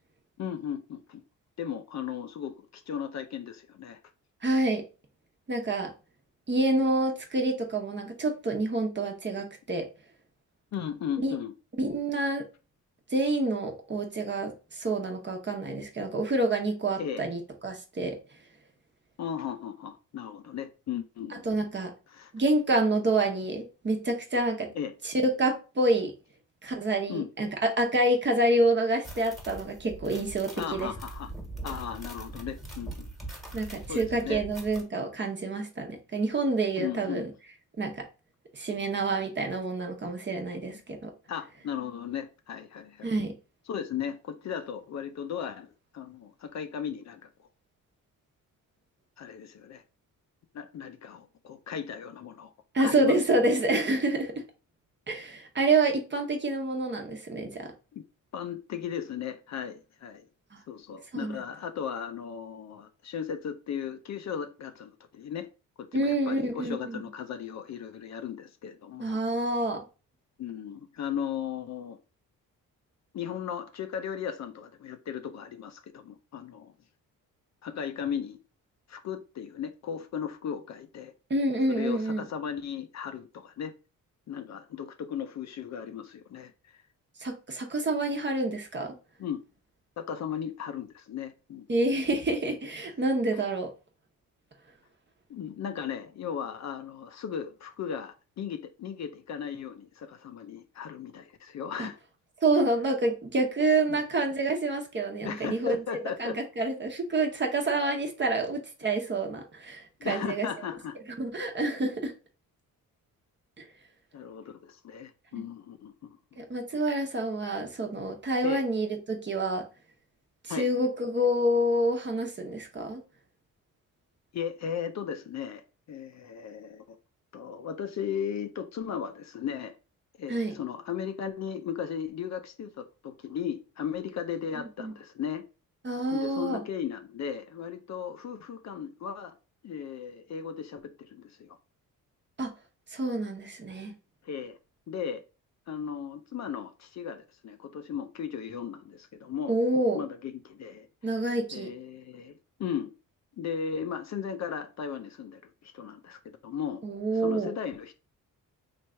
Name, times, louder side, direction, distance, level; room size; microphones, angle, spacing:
voice 1, 0.4-1.2 1.6-4.0 10.7-11.5 17.0-17.2 19.2-21.4 22.1-22.3 24.7-24.9 27.1-27.3 30.6-31.3 31.6-33.1 33.9-34.4 36.8-37.3 40.7-40.8 41.3-43.2 43.7-47.3 49.2-49.8 50.5-52.5 52.8-53.6 57.9-58.1 58.3-60.3 60.7-65.5 65.8-69.2 70.4-72.0 73.1-76.7 77.6-78.4 78.9-81.1 81.7-83.7 84.3-86.8 89.2-89.4 90.0-91.7 93.3-93.4 95.3-102.0 103.9-104.0 105.2-106.4 110.0-111.0 114.1-116.4 116.8-117.0 118.4-118.6 120.5-120.7 124.3-125.6 125.9-127.0 127.3-129.8 130.2-135.4 136.1-139.4 139.6-141.6 144.2-144.6 144.9-145.2 145.7-149.6 149.9-151.1 151.5-152.9 153.4-156.8 157.1-157.9, left 8 dB, 50° left, 0.5 m, -36 dB
voice 2, 4.4-4.8 5.5-5.9 6.5-9.9 11.2-11.3 11.8-12.4 13.1-18.1 21.4-21.9 22.3-24.7 25.0-25.1 25.4-26.1 26.6-30.9 33.5-37.2 37.8-38.0 38.5-41.1 43.0-43.3 52.7-54.3 55.1-57.7 61.1-61.4 65.9-67.1 69.0-69.8 81.3-82.2 87.2-88.9 91.7-93.7 101.8-101.9 102.4-105.8 106.2-110.5 111.2-112.1 113.6-113.7 116.4-119.6 120.6-123.0 130.3-130.5 134.6-134.9 135.8-136.6 142.4-142.5 142.9-143.9 149.5-150.0 151.0-151.7 156.8-157.5, right 2 dB, 30° right, 1.0 m, -28 dB
sound 1, 29.0-34.8, right 2 dB, ahead, 1.4 m, -42 dB
3.1 x 2.5 x 4.3 m
cardioid pair, 95°, 35 cm